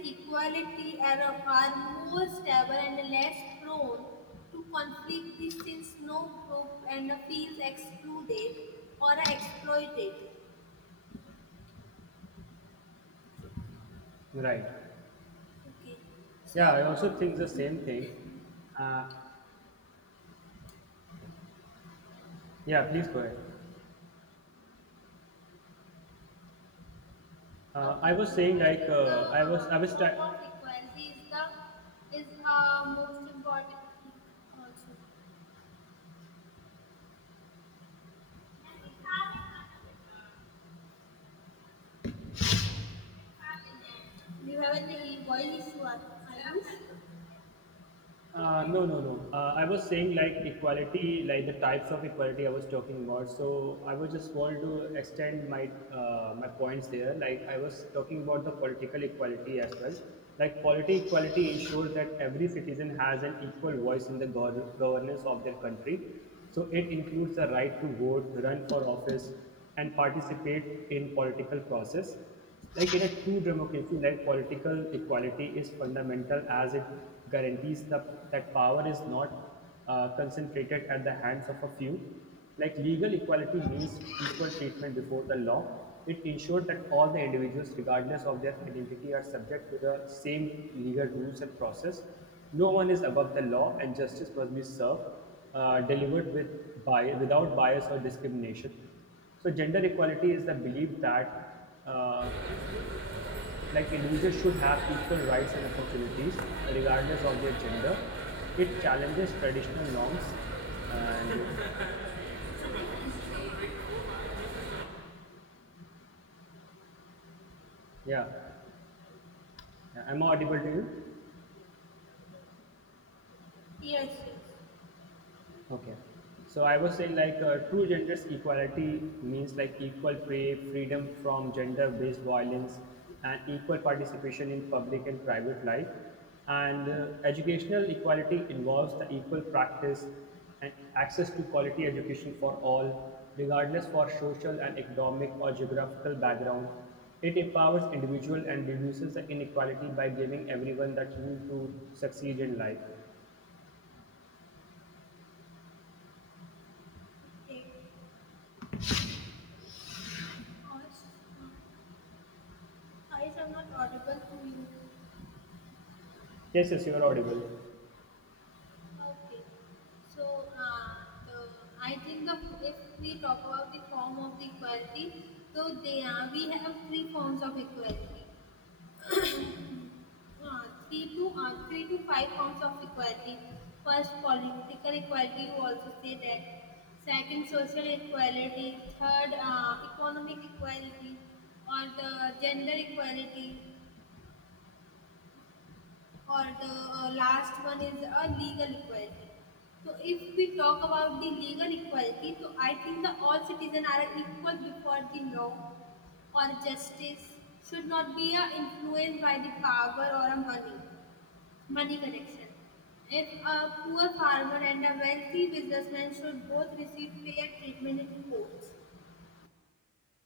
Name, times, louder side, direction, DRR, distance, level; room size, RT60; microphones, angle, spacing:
voice 1, 0.0-3.3 3.6-4.0 4.7-7.7 8.0-8.5 9.0-9.4 9.6-10.1 15.9-16.0 16.6-17.2 17.5-17.6 18.3-18.4 27.8-27.9 28.3-28.6 29.1-30.3 30.6-31.5 32.1-33.1 33.3-33.6 34.6-34.7 39.1-39.4 42.3-42.7 43.4-43.6 43.9-44.0 44.4-46.0 46.3-46.6 61.6-61.8 72.8-73.1 83.8-84.6 112.6-113.5 123.8-124.4 125.5-125.6 157.5-157.6 158.8-159.2 159.9-160.3 160.7-160.8 161.4-161.5 163.1-164.7 169.0-169.4 170.2-171.0 171.3-171.5 171.8-172.4 172.6-172.7 173.0-173.7 173.9-175.1 175.5-177.9 179.0-179.8 180.4-183.4 183.9-184.5 184.8-185.8 186.0-186.4 187.1-190.3 190.6-191.2 191.7-193.6 196.3-199.1 199.9-205.6 206.3-207.2 207.7-210.7 211.7-212.1 213.1-218.5, left 3 dB, 80° left, 5 dB, 2.3 m, -33 dB
voice 2, 14.3-14.6 16.5-18.1 18.7-19.1 22.7-23.4 27.7-30.2 48.3-60.0 60.4-66.0 66.6-69.2 69.8-70.6 70.9-72.1 72.7-76.8 77.3-78.1 78.3-79.3 79.9-82.0 82.6-83.9 84.2-85.7 86.1-92.0 92.5-95.0 95.5-96.5 96.8-98.6 99.4-101.3 101.8-102.4 103.7-106.4 106.7-108.0 108.6-110.3 110.9-111.5 118.1-118.3 119.9-120.9 125.7-126.0 126.6-132.7 133.2-135.9 136.5-140.0 140.6-143.0 143.4-146.7 147.2-151.7 152.0-152.8 166.5-167.5, right 1 dB, 45° right, 7 dB, 1.9 m, -31 dB
sound 1, 102.2-114.9, right 2 dB, 75° right, 3.6 m, -37 dB
26.5 x 25.0 x 7.3 m, 1.4 s
head